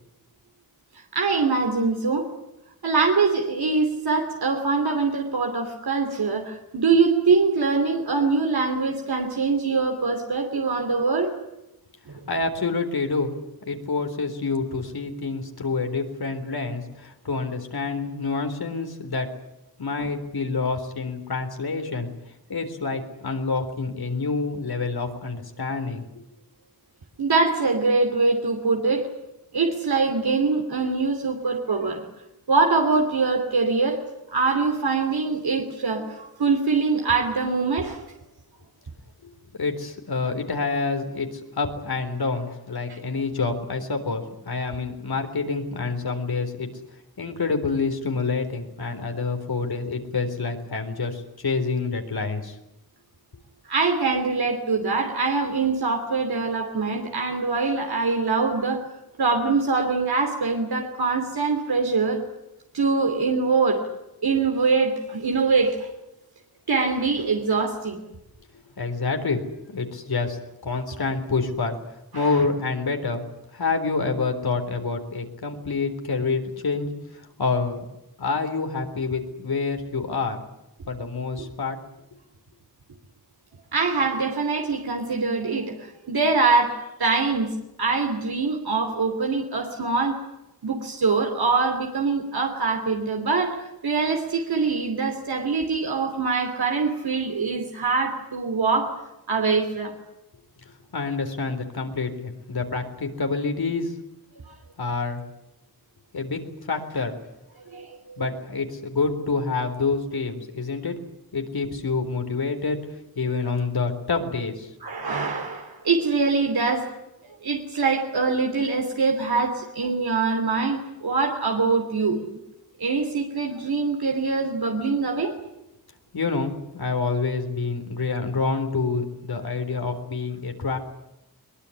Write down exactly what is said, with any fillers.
I imagine so. A language is such a fundamental part of culture. Do you think learning a new language can change your perspective on the world? I absolutely do. It forces you to see things through a different lens, to understand nuances that might be lost in translation. It's like unlocking a new level of understanding. That's a great way to put it. It's like gaining a new superpower. What about your career? Are you finding it uh, fulfilling at the moment? It's uh, it has its up and downs like any job, I suppose. I am in marketing, and some days it's incredibly stimulating, and other four days it feels like I'm just chasing deadlines. I can relate to that. I am in software development, and while I love the problem solving aspect, the constant pressure to innovate, innovate, innovate can be exhausting. Exactly. It's just constant push for more and better. Have you ever thought about a complete career change, or are you happy with where you are for the most part? I have definitely considered it. There are times I dream of opening a small bookstore or becoming a carpenter, but realistically, the stability of my current field is hard to walk away from. I understand that completely. The practicabilities are a big factor, but it's good to have those dreams, isn't it? It keeps you motivated even on the tough days. It really does. It's like a little escape hatch in your mind. What about you? Any secret dream careers bubbling away? You know, I've always been dra- drawn to the idea of being a track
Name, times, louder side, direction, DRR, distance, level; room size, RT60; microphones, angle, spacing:
voice 1, 1.1-2.3 2.8-11.3 12.1-12.2 20.0-20.1 27.2-29.1 29.5-32.0 32.5-34.0 34.3-38.0 42.9-43.0 53.6-58.8 59.2-62.2 62.7-63.8 64.2-65.9 66.7-68.0 72.1-72.4 83.7-87.5 87.8-90.2 90.6-93.5 93.8-98.9 99.3-99.9 107.7-108.0 114.8-116.9 117.4-122.4 122.8-125.3, right 4 dB, 85° right, 3 dB, 3.0 m, -23 dB
voice 2, 12.3-13.4 13.7-19.3 19.8-22.1 22.5-26.1 39.2-46.7 47.2-52.5 68.8-73.2 73.5-77.8 78.2-80.4 80.9-81.8 100.9-103.9 104.8-105.2 106.1-107.2 108.2-110.9 111.3-112.8 113.2-114.7 126.1-130.8, left 4 dB, 80° left, 5 dB, 3.9 m, -27 dB
22.5 x 21.0 x 9.9 m, 0.91 s
wide cardioid pair, 85°, 37 cm